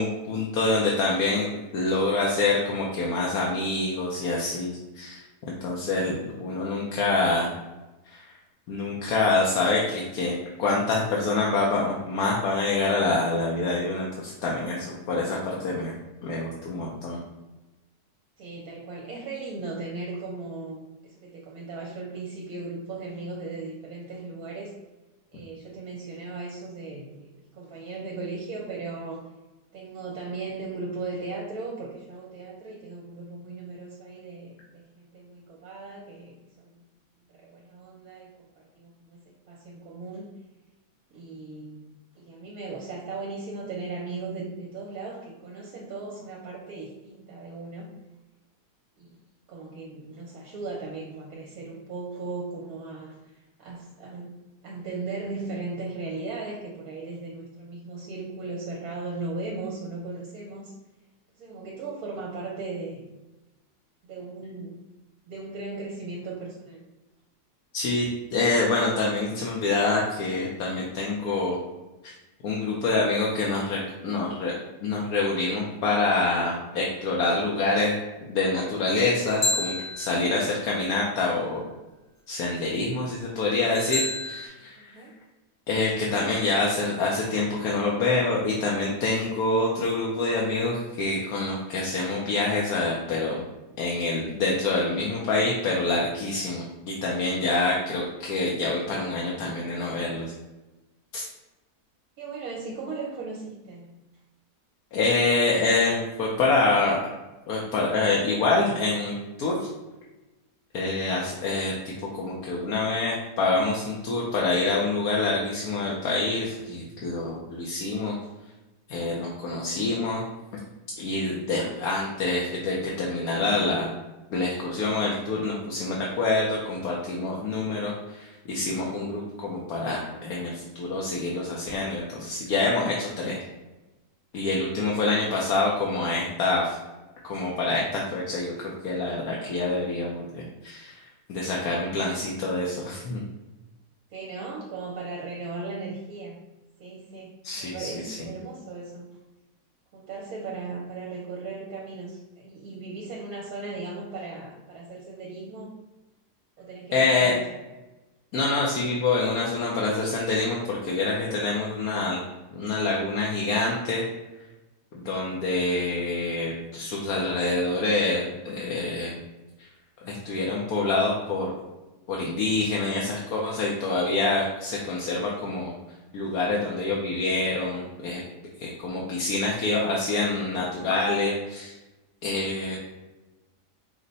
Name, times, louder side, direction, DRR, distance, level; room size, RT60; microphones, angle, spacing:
voice 1, 0.0-1.5 1.7-5.2 5.6-7.5 8.1-8.3 8.7-10.3 10.6-15.9 16.2-17.2 67.7-68.1 68.3-71.6 72.0-72.1 72.4-77.9 78.3-81.7 82.3-84.9 85.7-93.4 93.8-100.2 101.1-101.2 104.9-107.0 107.5-109.7 110.7-118.1 118.9-120.2 121.0-123.9 124.3-133.4 134.3-136.8 137.2-138.5 138.8-143.2 147.4-148.3 156.9-157.3 158.3-162.2 162.5-164.0 164.9-169.2 170.0-171.5 172.1-175.7 176.1-178.2 178.6-181.7 182.2-182.8, left 3 dB, 70° left, -3 dB, 1.1 m, -26 dB
voice 2, 18.4-24.8 25.3-29.2 29.7-36.8 37.3-38.5 38.7-40.3 41.1-47.9 49.0-49.2 49.5-54.4 54.6-60.7 61.4-63.1 64.0-64.8 65.3-66.9 84.8-85.1 102.2-104.0 144.1-146.4 146.8-149.1 149.9-155.7 156.6-157.6, right 3 dB, 70° right, -2 dB, 1.1 m, -37 dB
sound 1, 79.3-80.6 83.7-84.5, left 3 dB, 50° left, 1.1 m, -29 dB
5.1 x 2.1 x 4.0 m, 1.1 s
omnidirectional pair, 1.7 m